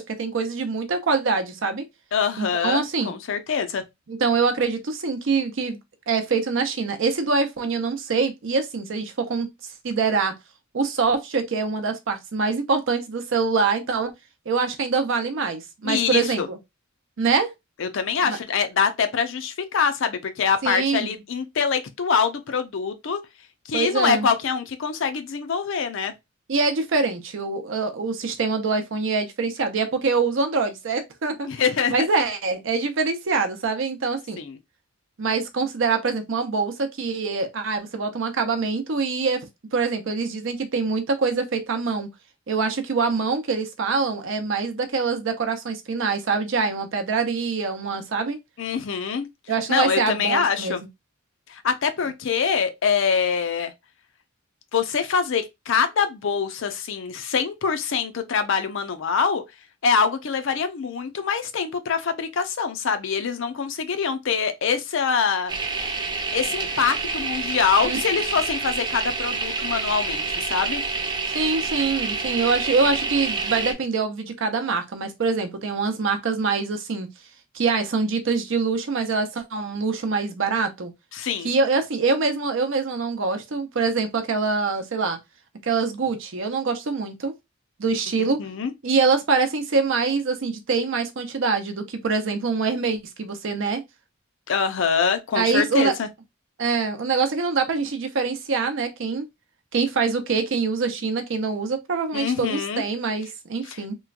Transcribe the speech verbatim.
Porque tem coisa de muita qualidade, sabe. Então Aham, assim, com certeza. então eu acredito sim que que é feito na China. Esse do iPhone eu não sei, e assim, se a gente for considerar o software, que é uma das partes mais importantes do celular, então eu acho que ainda vale mais. Mas, por Isso. exemplo, né? Eu também acho, Ma eh, dá até pra justificar, sabe, porque é a parte Sim. ali intelectual do produto, que Pois não é é. qualquer um que consegue desenvolver, né. E é diferente, o hã, o sistema do iPhone é diferenciado, e é porque eu uso Android, certo? Mas é, é diferenciado, sabe. Então assim, Sim. mas considerar, por exemplo, uma bolsa que, ah, você bota um acabamento e é por exemplo, eles dizem que tem muita coisa feita à mão. Eu acho que o à mão que eles falam é mais daquelas decorações finais, sabe, de, ai, uma pedraria, uma sabe. Uhum. Eu acho que não Não, vai ser eu a também bolsa acho. mesmo. Até porque, eh, você fazer cada bolsa, assim, cem por cento trabalho manual, é algo que levaria muito mais tempo pra fabricação, sabe. E eles não conseguiriam ter essa esse impacto mundial se eles fossem fazer cada produto manualmente, sabe. Sim, sim, sim, eu acho eu acho que vai depender, óbvio, de cada marca, mas, por exemplo, tem umas marcas mais, assim, que, ai, são ditas de luxo, mas elas são um luxo mais barato, Sim. que eu eu assim, eu mesma eu mesma não gosto, por exemplo, aquela, sei lá, aquelas Gucci, eu não gosto muito do estilo, Uhum. e elas parecem ser mais, assim, de ter em mais quantidade do que, por exemplo, um Hermès que você, né. Aham, com Aí isso o ne certeza. é, o negócio é que não dá pra gente diferenciar, né, quem quem faz o quê, quem usa China, quem não usa, provavelmente todos Uhum. têm, mas enfim.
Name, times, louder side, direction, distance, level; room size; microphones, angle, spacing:
voice 1, 0.0-1.8 2.4-3.1 4.1-5.8 6.1-9.5 9.8-10.3 10.7-14.1 14.5-16.6 17.2-17.5 18.3-18.4 20.6-21.1 23.7-24.3 26.5-31.5 31.9-34.4 35.2-42.1 42.5-48.4 49.5-50.8 67.8-68.0 71.3-77.1 77.5-80.9 81.4-85.2 85.6-87.3 87.8-88.4 88.8-93.8 95.3-95.9 96.6-99.3 99.7-103.9, right 4 dB, 65° right, 0.6 m, -24 dB
voice 2, 2.1-3.8 15.8-16.5 17.8-23.2 23.7-26.1 31.5-31.9 34.4-34.6 48.6-49.3 49.7-50.8 51.5-53.7 54.7-59.4 59.8-65.5 66.3-70.8 81.1-81.5 88.2-88.7 94.5-96.1 102.1-102.8 103.6-103.8, left 6 dB, 65° left, 0.5 m, -24 dB
sound 1, 65.5-73.7, right 4 dB, 20° right, 0.4 m, -28 dB
3.0 x 2.2 x 2.4 m
head